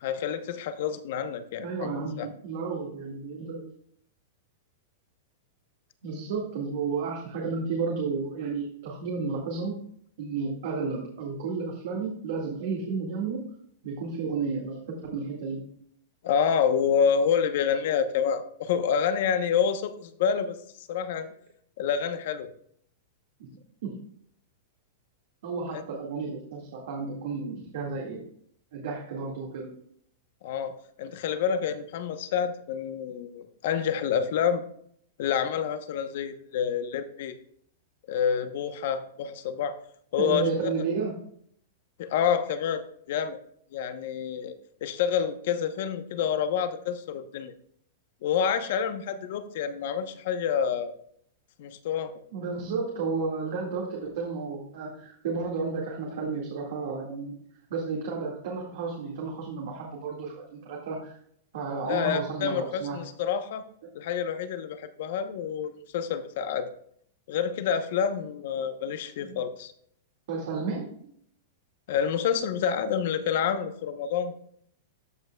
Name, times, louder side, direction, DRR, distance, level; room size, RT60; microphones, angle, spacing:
voice 1, 0.0-1.9 2.2-2.3 16.2-21.3 21.8-22.5 25.7-25.8 30.4-34.6 35.2-37.4 38.1-39.8 40.1-40.7 42.0-43.4 43.7-44.5 44.8-47.5 48.2-50.9 51.6-52.2 61.9-63.6 63.9-66.7 67.3-69.7 71.9-74.3, left 7 dB, 60° left, 10 dB, 0.9 m, -28 dB
voice 2, 1.6-3.7 6.0-9.7 10.2-13.4 13.8-15.6 23.4-23.5 23.8-24.0 25.4-28.2 28.7-29.7 40.2-41.2 52.3-57.4 57.7-61.2 61.5-63.0 69.2-69.4 70.3-70.9, right 4 dB, 65° right, -2 dB, 1.9 m, -32 dB
13.5 x 5.4 x 2.3 m, 0.65 s
supercardioid pair, 155°, 0 cm